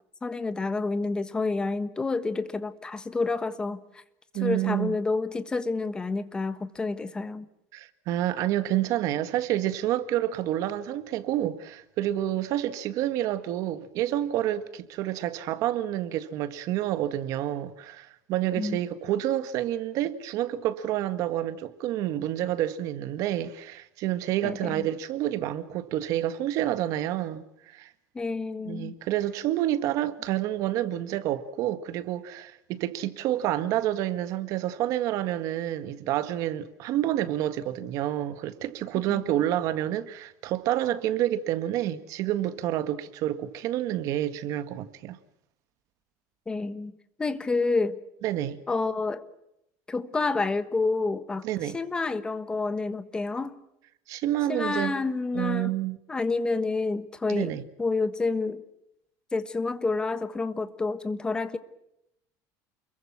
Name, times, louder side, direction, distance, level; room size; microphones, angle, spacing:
voice 1, 0.2-4.0 4.4-7.5 18.6-18.8 24.4-24.9 28.1-28.9 39.1-39.2 46.5-46.9 47.2-48.0 48.7-49.2 49.9-53.6 54.5-55.7 56.1-58.6 59.3-61.6, left 3 dB, 10° left, 1.3 m, -29 dB
voice 2, 4.3-5.0 7.7-27.9 28.7-45.2 48.2-48.6 51.4-51.8 54.1-55.0 55.3-56.0 57.3-57.6, right 13 dB, 50° right, 1.7 m, -29 dB
29.5 x 22.0 x 5.9 m
cardioid pair, 165°, 7 cm